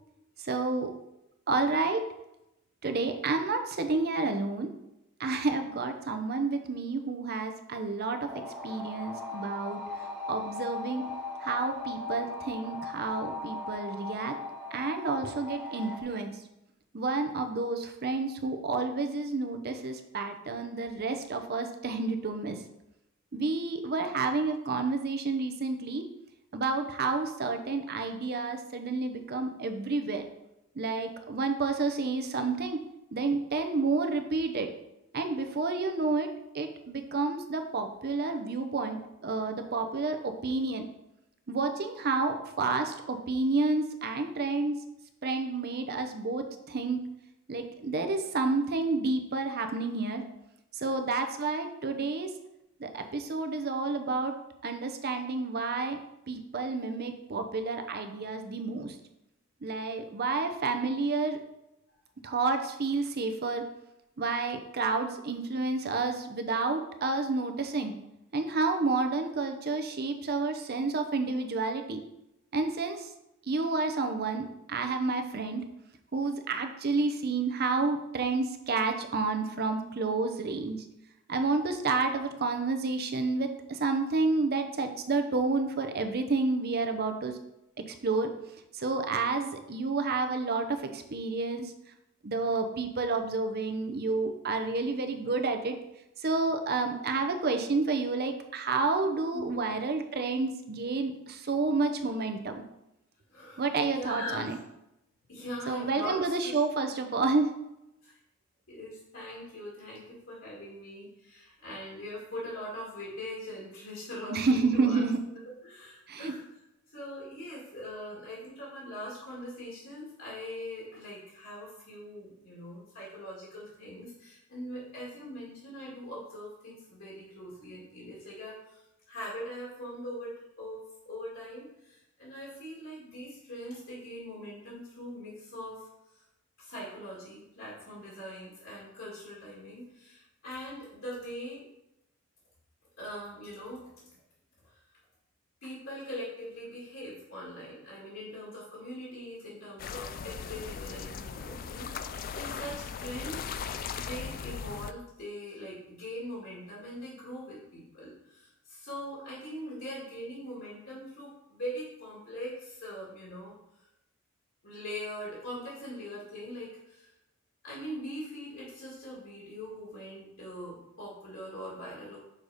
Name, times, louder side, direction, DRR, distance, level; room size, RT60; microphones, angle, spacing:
voice 1, 0.5-0.9 1.5-2.0 2.8-4.7 5.2-8.3 8.6-9.8 10.3-11.0 11.4-14.3 14.7-16.3 16.9-22.6 23.3-26.0 26.5-30.2 30.8-32.8 33.1-34.7 35.1-36.3 36.5-40.9 41.5-44.8 45.2-47.0 47.5-50.2 50.8-52.3 52.8-54.3 54.6-56.0 56.3-58.9 59.6-61.4 62.2-63.6 64.2-67.9 68.3-72.0 72.5-73.0 73.5-75.6 76.1-80.8 81.3-87.3 88.0-88.3 88.8-91.7 92.2-95.8 96.2-102.6 103.6-104.6 105.7-107.5 114.3-115.2 116.1-116.3, right 3 dB, 50° right, 7 dB, 0.7 m, -30 dB
sound 1, 8.2-16.0, left 3 dB, 10° right, 1.3 m, -39 dB
voice 2, 99.3-99.7 103.3-104.5 105.3-106.6 108.0-108.2 108.7-115.0 115.6-116.4 116.9-135.9 136.1-136.2 136.6-141.7 143.0-143.9 145.6-153.5 154.0-163.5 164.6-167.1 167.6-172.2, equal, 70° left, -6 dB, 2.3 m, -42 dB
sound 2, 149.8-154.9, left 6 dB, 45° left, 0.3 m, -38 dB
6.5 x 4.1 x 4.9 m, 0.88 s
head